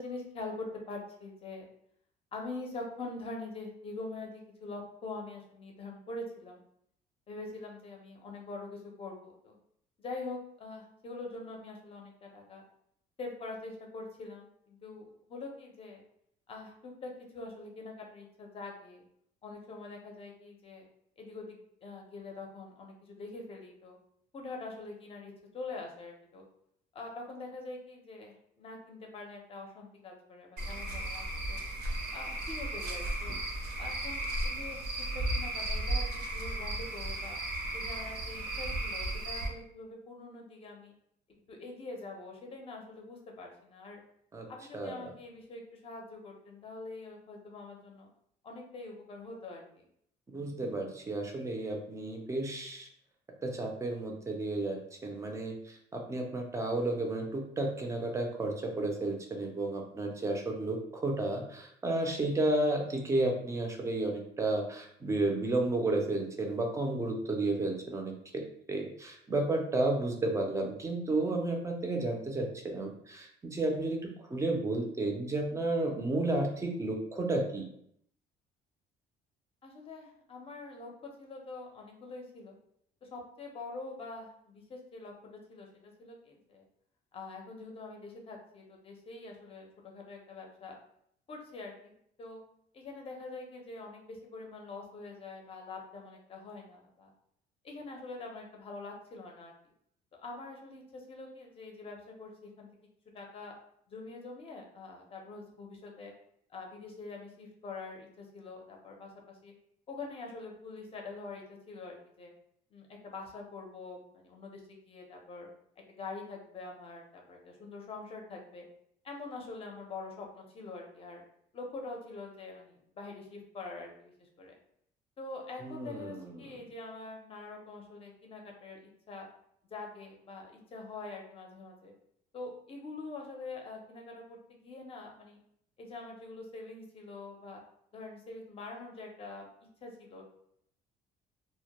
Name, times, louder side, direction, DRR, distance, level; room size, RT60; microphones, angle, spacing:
voice 1, 0.0-1.7 2.3-6.6 7.3-9.6 10.0-12.6 13.2-16.0 16.5-19.0 19.4-20.8 21.2-24.0 24.3-26.4 26.9-31.6 32.1-33.4 33.8-34.8 35.1-37.4 37.7-40.9 41.5-44.0 44.5-48.1 48.4-49.9 79.6-82.6 83.0-86.6 87.1-90.7 91.3-91.9 92.2-92.4 92.7-97.1 97.6-99.5 100.2-102.7 103.1-103.5 103.9-106.1 106.5-109.5 109.9-112.3 112.7-115.5 115.9-118.6 119.0-121.2 121.5-124.5 125.2-129.3 129.7-131.9 132.3-135.4 135.8-137.6 137.9-139.5 139.8-140.2, left 3 dB, 30° left, 1 dB, 0.6 m, -44 dB
Cricket / Frog, 30.6-39.5, right 1 dB, 65° right, 0.5 m, -35 dB
voice 2, 44.7-45.1 50.3-52.9 53.4-68.4 68.7-74.0 74.3-77.7 125.6-126.4, right 2 dB, 15° right, 2 dB, 0.4 m, -32 dB
2.2 x 2.1 x 2.8 m, 0.70 s
cardioid pair, 130°, 18 cm